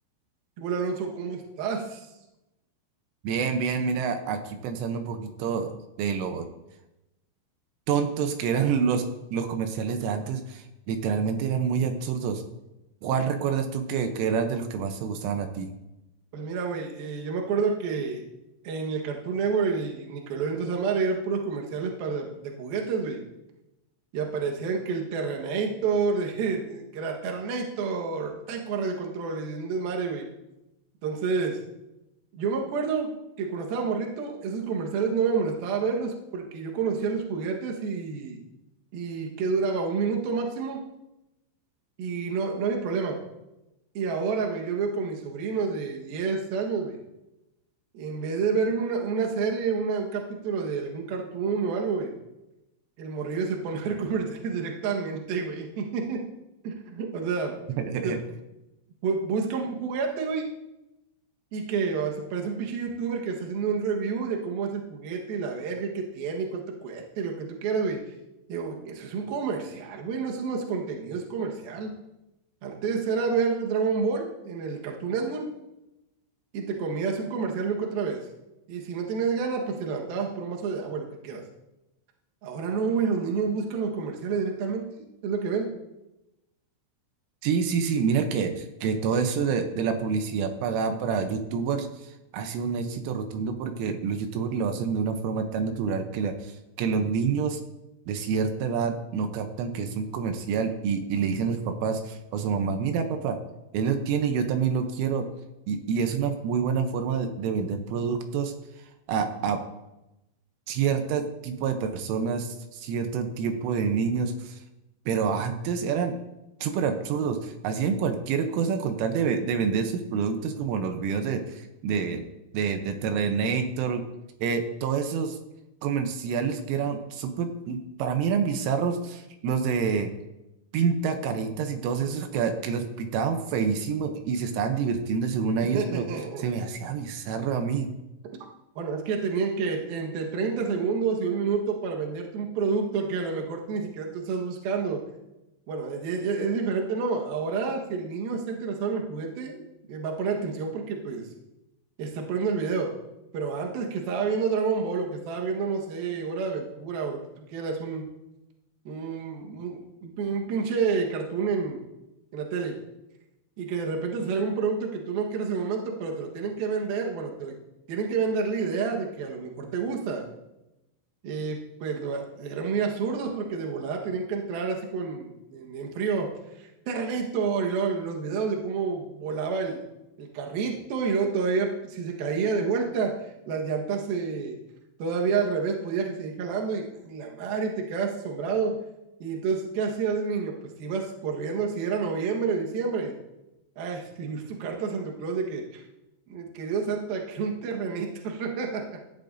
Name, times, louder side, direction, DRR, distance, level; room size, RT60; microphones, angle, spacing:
voice 1, 0.6-2.1 16.3-18.2 18.6-23.2 24.1-30.3 31.0-31.6 32.3-33.1 33.4-38.4 38.9-40.8 42.0-43.2 43.9-47.0 47.9-52.2 53.0-56.2 56.6-57.5 58.0-58.2 59.0-60.5 61.5-68.0 68.5-71.9 72.6-75.5 76.5-78.2 78.7-81.4 82.4-84.9 85.2-85.7 135.7-136.4 138.8-145.0 145.7-149.6 149.9-151.3 152.0-152.9 153.3-157.2 157.5-158.1 158.9-161.8 162.3-162.8 163.6-167.5 167.9-170.2 171.2-176.3 176.6-179.8 180.2-184.6 185.0-188.7 189.2-190.5 190.8-193.1 193.8-195.8 196.3-198.9, right 5 dB, 65° right, 0 dB, 2.6 m, -29 dB
voice 2, 3.2-6.5 7.9-9.0 9.3-12.4 13.0-15.7 57.8-58.2 87.4-97.6 98.1-103.4 103.7-105.3 105.7-108.5 109.1-109.6 110.7-114.6 115.1-116.2 116.6-122.2 122.5-124.0 124.4-125.4 125.8-130.1 130.7-136.1 136.4-137.9, right 6 dB, 80° right, 6 dB, 3.3 m, -27 dB
16.0 x 10.5 x 2.7 m, 0.94 s
omnidirectional pair, 5.8 m